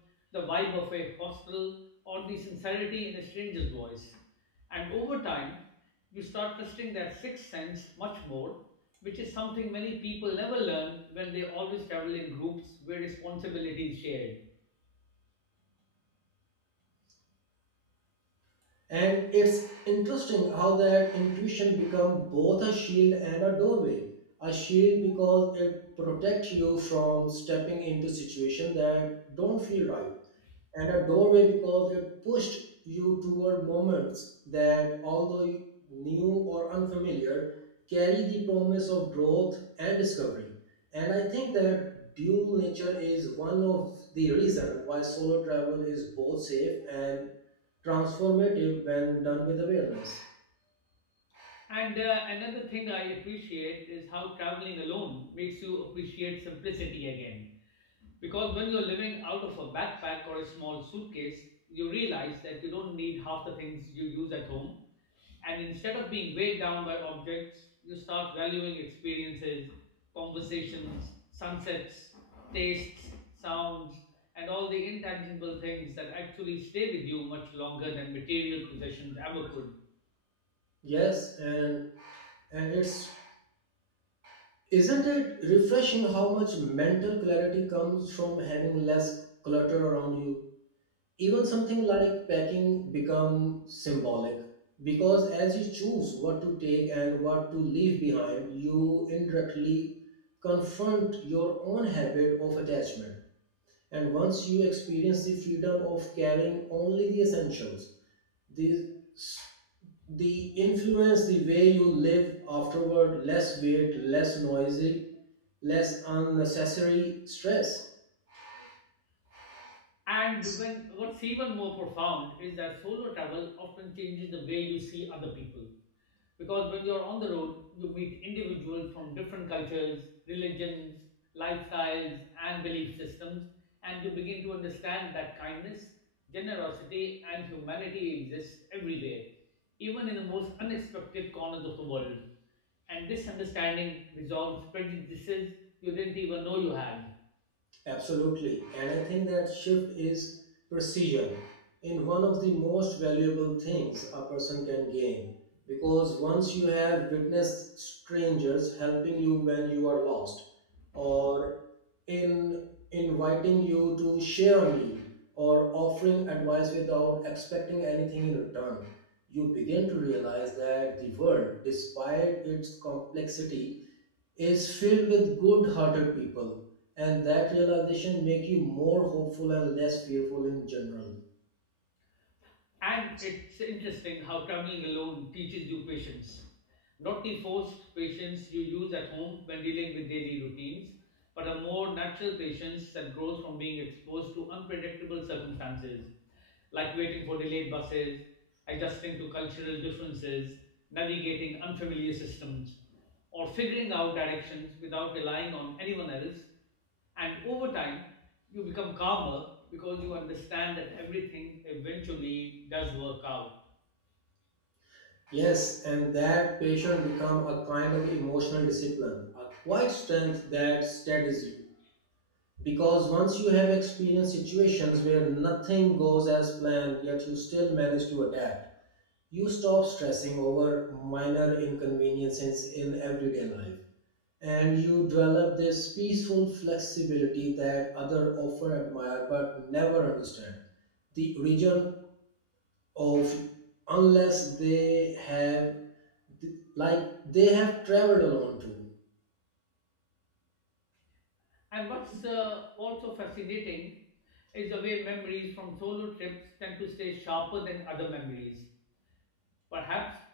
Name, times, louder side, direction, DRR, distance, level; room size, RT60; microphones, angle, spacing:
voice 1, 0.3-1.7 2.1-4.2 4.7-5.6 6.1-8.5 9.0-14.4 51.7-57.5 58.2-61.4 61.7-64.7 65.2-69.7 70.1-74.0 74.3-79.7 120.1-125.7 126.5-130.0 130.3-130.9 131.3-133.4 133.8-135.9 136.3-139.2 139.8-142.2 142.9-145.5 145.8-147.1 182.4-182.5 182.8-186.5 187.0-190.9 191.4-196.0 196.4-198.2 198.7-200.5 200.9-202.6 203.3-206.4 207.2-208.0 208.5-213.5 251.7-253.9 254.5-256.3 256.6-258.6 259.7-260.1, left 4 dB, 70° left, -2 dB, 0.9 m, -36 dB
voice 2, 18.9-24.1 24.4-30.1 30.7-32.6 32.9-35.6 35.9-37.5 37.9-40.5 40.9-41.9 42.2-43.9 44.1-47.3 47.8-50.3 51.4-51.6 80.8-83.3 84.2-84.3 84.7-90.4 91.2-94.4 94.8-99.9 100.4-103.1 103.9-107.8 108.6-108.9 109.2-109.5 110.1-115.0 115.6-117.8 118.3-118.7 119.3-119.7 120.4-120.5 147.9-150.3 150.7-151.5 151.8-155.3 155.7-160.3 160.9-161.5 162.1-162.6 162.9-165.0 165.4-168.9 169.3-173.7 174.4-176.5 177.0-181.1 215.3-221.6 222.6-228.6 229.3-233.7 234.4-240.5 241.2-241.9 243.0-243.5 243.9-245.8 246.4-248.8, right 3 dB, 60° right, -4 dB, 1.1 m, -28 dB
2.7 x 2.1 x 2.4 m, 0.68 s
omnidirectional pair, 1.6 m